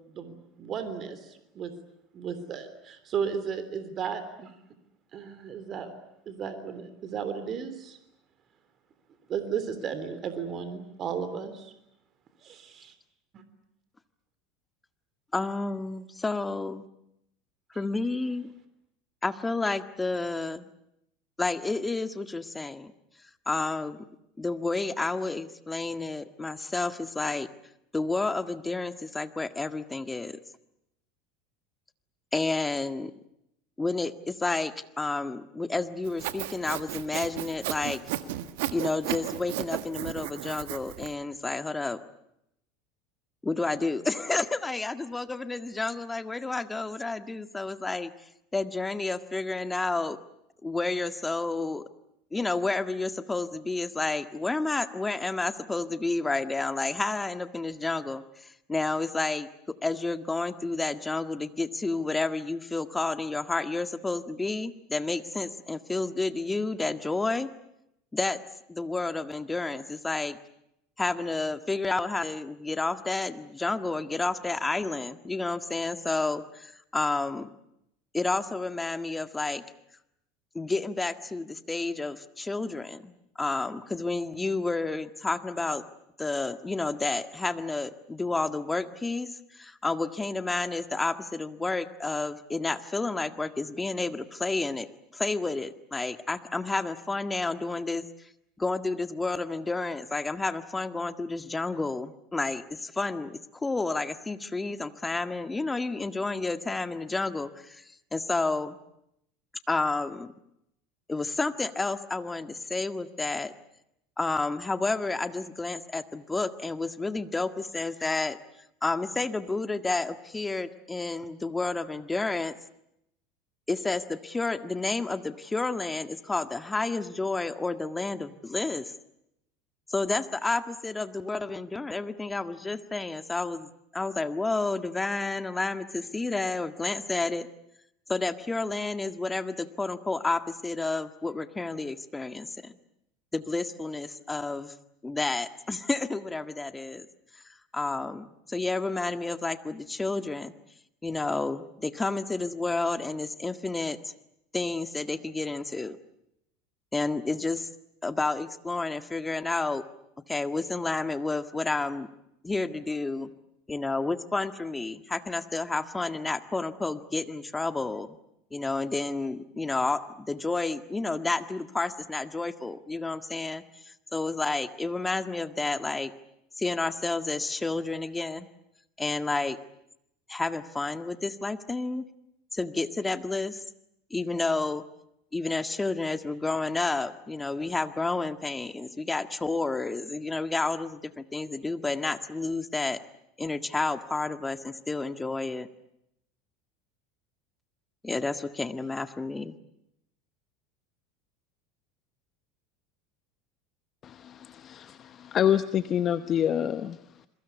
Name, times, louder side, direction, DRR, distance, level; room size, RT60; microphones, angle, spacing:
voice 1, 0.1-1.7 2.1-4.5 5.1-5.9 6.2-8.0 9.3-11.7, right 7 dB, 40° right, 10 dB, 3.3 m, -34 dB
voice 2, 15.3-16.8 17.7-18.5 19.2-20.7 21.4-22.9 23.4-24.0 24.4-27.5 27.9-30.4 32.3-33.1 33.8-38.0 38.7-42.0 43.4-48.1 48.5-50.2 50.6-51.8 52.3-59.5 59.8-67.5 68.1-68.4 68.7-70.4 71.0-77.5 78.1-79.6 80.5-85.8 86.2-94.9 95.1-98.0 98.6-108.8 109.7-110.3 111.1-113.5 114.2-118.4 118.8-122.5 123.7-128.9 129.9-137.5 138.1-142.7 143.3-144.7 145.0-147.1 147.4-150.5 151.0-154.1 154.5-156.0 156.9-157.7 158.0-159.8 160.3-162.1 162.4-163.3 163.7-168.2 168.5-176.1 176.6-178.5 179.0-179.6 180.3-182.0 182.5-183.6 184.1-184.8 185.3-193.0 193.4-195.7 198.0-199.6, left 3 dB, 15° left, 10 dB, 1.8 m, -30 dB
Sawing, 36.0-41.1, right 14 dB, 65° right, 1.6 m, -34 dB
voice 3, 204.0-207.3, left 9 dB, 40° left, 13 dB, 1.0 m, -27 dB
29.0 x 22.5 x 8.4 m, 0.79 s
hypercardioid pair, 75°, 0 cm